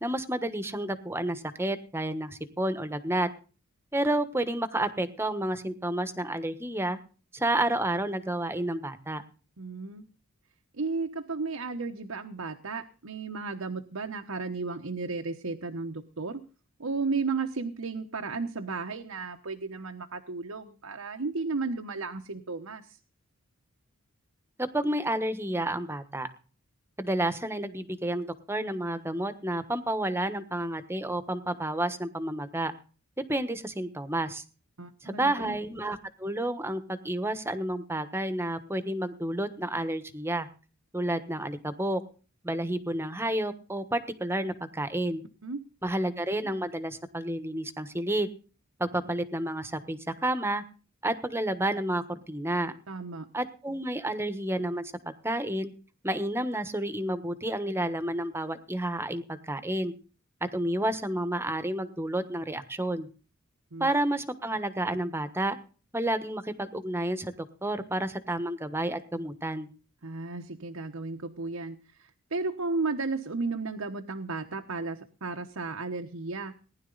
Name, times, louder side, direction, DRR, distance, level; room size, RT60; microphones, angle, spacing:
voice 1, 0.0-3.3 3.9-7.0 7.3-9.2 24.6-26.3 27.0-32.7 33.3-34.4 35.0-40.5 40.9-42.0 42.4-45.2 45.8-48.3 48.8-50.6 51.0-52.7 53.3-55.7 56.0-59.9 60.5-63.1 63.8-65.6 65.9-67.3 67.6-69.7, right 1 dB, 10° right, 11 dB, 1.3 m, -30 dB
voice 2, 9.6-10.0 10.8-16.4 16.8-23.0 34.8-35.6 45.4-45.6 52.9-53.3 63.7-63.9 70.0-76.5, right 3 dB, 80° right, 4 dB, 1.1 m, -34 dB
19.5 x 11.0 x 4.0 m, 0.37 s
head